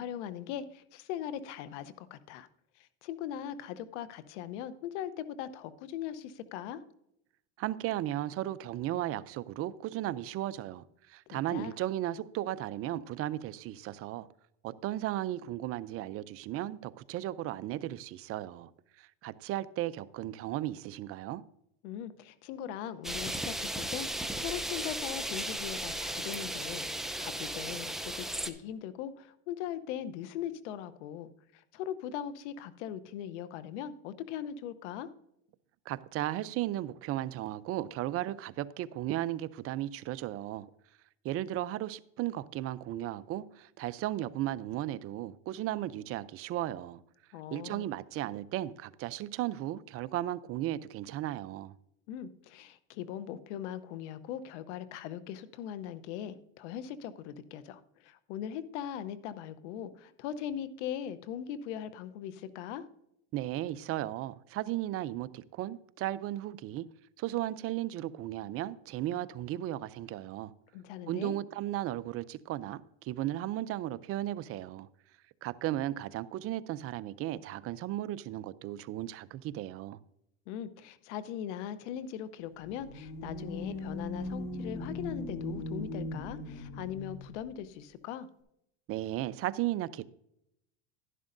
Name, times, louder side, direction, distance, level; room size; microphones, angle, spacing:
voice 1, 0.0-2.5 2.8-6.8 11.3-11.7 21.8-24.1 24.4-35.1 47.3-47.9 52.1-62.8 70.7-71.4 80.5-88.3, left 10 dB, 80° left, 0.9 m, -40 dB
voice 2, 7.6-14.3 14.6-18.7 19.0-21.4 35.9-40.7 41.2-47.0 47.5-51.7 63.3-66.9 67.2-70.5 71.1-74.9 75.4-80.0 88.9-90.0, right 14 dB, 40° right, 0.5 m, -35 dB
horse galloping, 23.0-28.5, right 1 dB, ahead, 0.6 m, -36 dB
sound 1, 82.5-87.4, left 2 dB, 60° left, 3.3 m, -39 dB
11.5 x 11.0 x 2.6 m
supercardioid pair, 120°, 34 cm